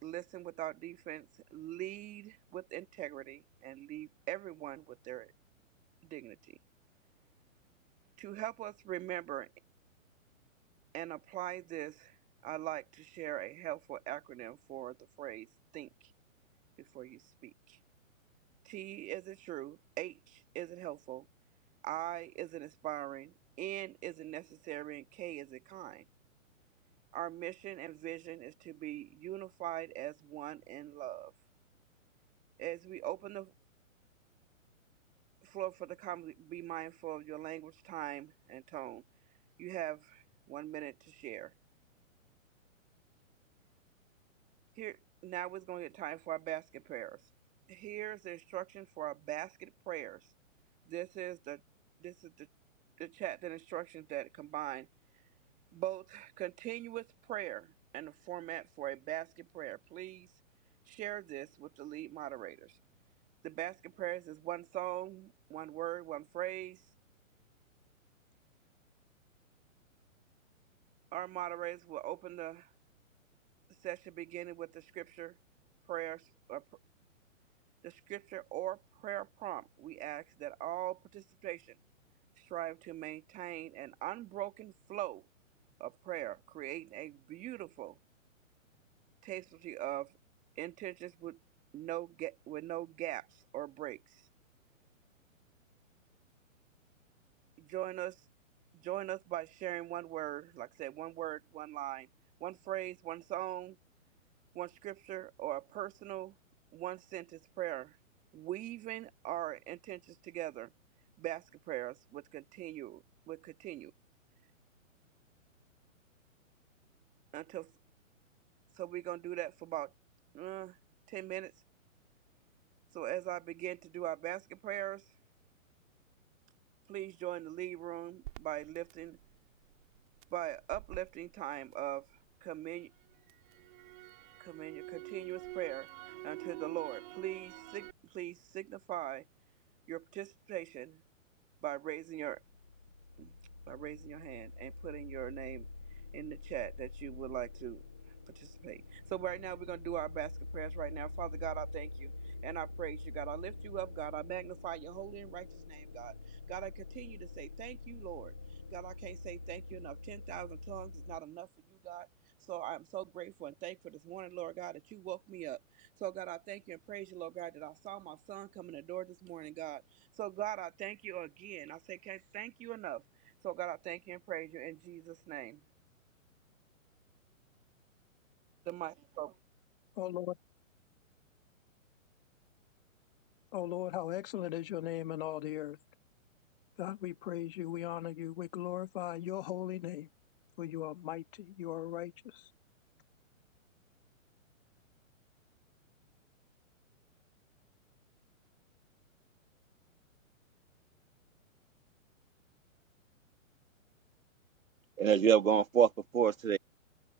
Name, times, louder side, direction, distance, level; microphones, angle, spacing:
voice 1, 0.0-5.3 6.0-6.6 8.2-9.5 10.9-12.2 12.4-15.5 15.7-15.9 16.8-17.8 18.7-21.3 21.8-26.1 27.1-31.3 32.6-33.5 35.4-39.0 39.6-41.5 44.8-47.2 47.7-50.3 50.9-51.6 52.0-52.5 53.0-54.9 55.7-60.3 60.9-62.8 63.4-66.8 71.1-72.7 73.8-75.4 75.9-76.6 77.8-81.8 82.4-85.3 85.8-87.9 89.2-90.1 90.6-91.4 91.7-94.2 97.6-98.2 98.7-102.1 102.4-103.8 104.5-106.4 106.7-108.0 108.3-110.7 111.2-113.9 117.3-117.7 118.8-119.9 120.3-120.8 121.1-121.5 122.9-125.0 126.9-129.2 130.3-132.1 132.4-132.9 134.4-135.9 136.2-139.3 139.9-141.0 141.6-142.4 143.2-143.3 143.7-145.7 146.1-147.8 148.4-152.1 152.4-158.3 158.7-162.1 162.5-169.8 170.2-173.0 173.4-175.6 178.7-179.3, right 15 dB, 20° right, 1.9 m, -41 dB
Crackle, 128.2-132.4 132.8-137.9, right 20 dB, 35° right, 2.5 m, -48 dB
sound 1, 142.3-161.2, left 3 dB, 10° left, 0.3 m, -45 dB
voice 2, 180.0-180.4 183.5-185.8 186.8-190.1 190.6-192.5, left 14 dB, 45° left, 1.4 m, -38 dB
voice 3, 205.0-206.6, right 8 dB, 80° right, 2.2 m, -26 dB
hypercardioid pair, 140°, 41 cm